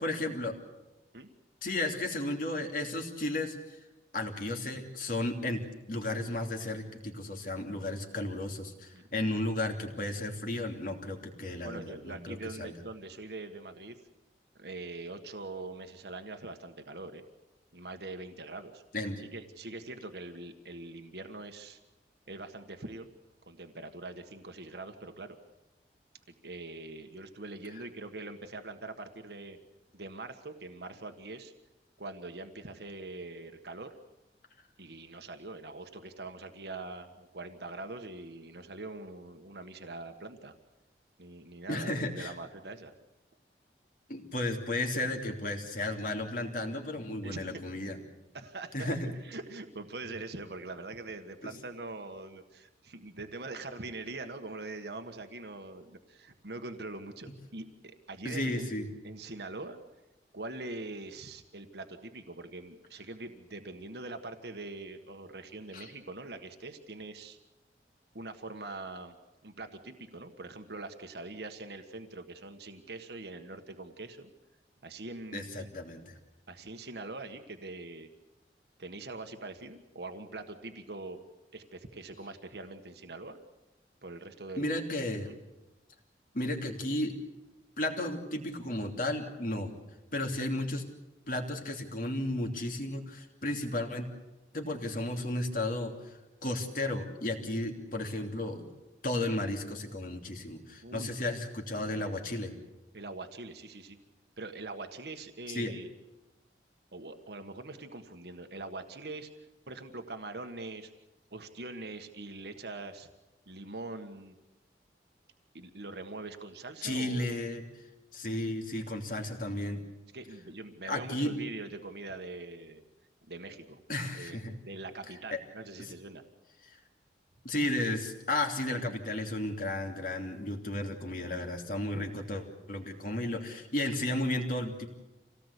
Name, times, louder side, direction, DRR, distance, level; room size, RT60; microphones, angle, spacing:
voice 1, 0.0-0.5 1.6-3.8 4.1-12.7 18.9-19.2 41.7-42.3 44.1-48.0 48.7-49.1 51.4-51.5 58.2-58.9 65.7-65.9 75.3-76.1 84.6-85.3 86.3-87.1 87.8-89.7 90.1-90.8 91.3-94.1 94.5-98.7 99.0-102.5 105.5-105.7 116.8-117.6 118.1-119.8 120.8-121.3 123.9-124.5 125.8-125.9 126.7-126.8 127.4-134.9, left 1 dB, 50° left, 3 dB, 2.9 m, -34 dB
voice 2, 11.6-14.0 14.6-17.2 17.7-18.8 19.2-21.8 22.3-23.1 23.5-25.4 26.4-29.6 29.9-31.5 32.0-33.9 34.8-40.5 41.2-42.9 47.2-47.5 48.3-49.0 49.2-58.7 59.0-59.8 60.3-67.4 68.1-69.1 69.4-74.3 74.8-75.7 76.5-78.1 78.8-81.2 81.5-83.4 84.0-84.8 85.3-85.4 100.8-101.2 101.9-102.1 102.9-104.0 104.4-105.9 106.9-110.9 111.3-113.1 113.5-114.4 115.5-117.4 120.1-122.8 123.3-123.8 124.1-124.4 124.7-126.2 131.9-132.1, right 2 dB, 70° right, 6 dB, 1.5 m, -43 dB
27.0 x 18.0 x 8.3 m, 1.1 s
head